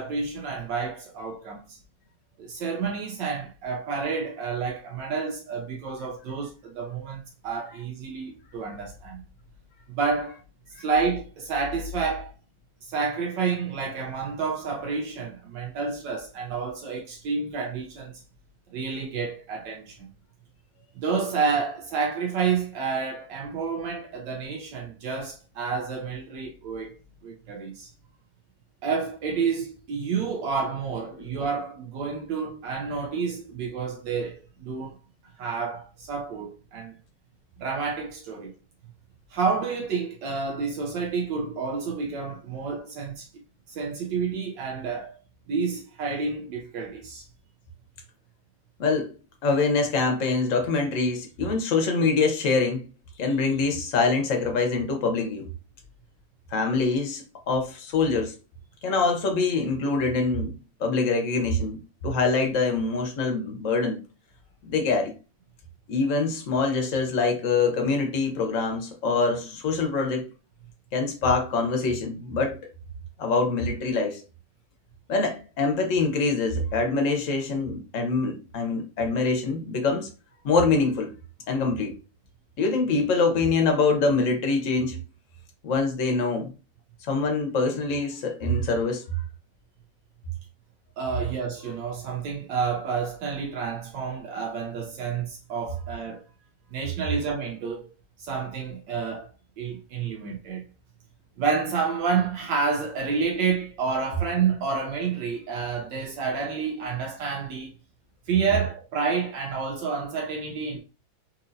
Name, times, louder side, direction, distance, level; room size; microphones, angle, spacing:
voice 1, 0.0-1.8 2.4-9.2 9.9-10.4 10.8-12.3 12.8-18.2 18.7-20.1 21.0-26.9 27.2-27.9 28.8-34.9 35.4-36.9 37.6-38.5 39.3-43.3 43.7-45.2 45.5-47.3 91.0-96.2 96.7-97.9 98.2-99.3 99.6-100.6 101.4-107.7 108.3-110.8, right 5 dB, 75° right, 1.3 m, -29 dB
voice 2, 48.8-49.1 49.4-52.9 53.2-55.5 56.5-58.3 58.8-64.0 64.6-65.1 65.9-70.3 70.9-72.6 73.2-74.2 75.1-80.1 80.4-81.1 81.5-82.0 82.6-85.0 85.6-86.5 87.0-89.2, left 3 dB, 55° left, 1.1 m, -24 dB
4.3 x 2.8 x 2.6 m
omnidirectional pair, 2.0 m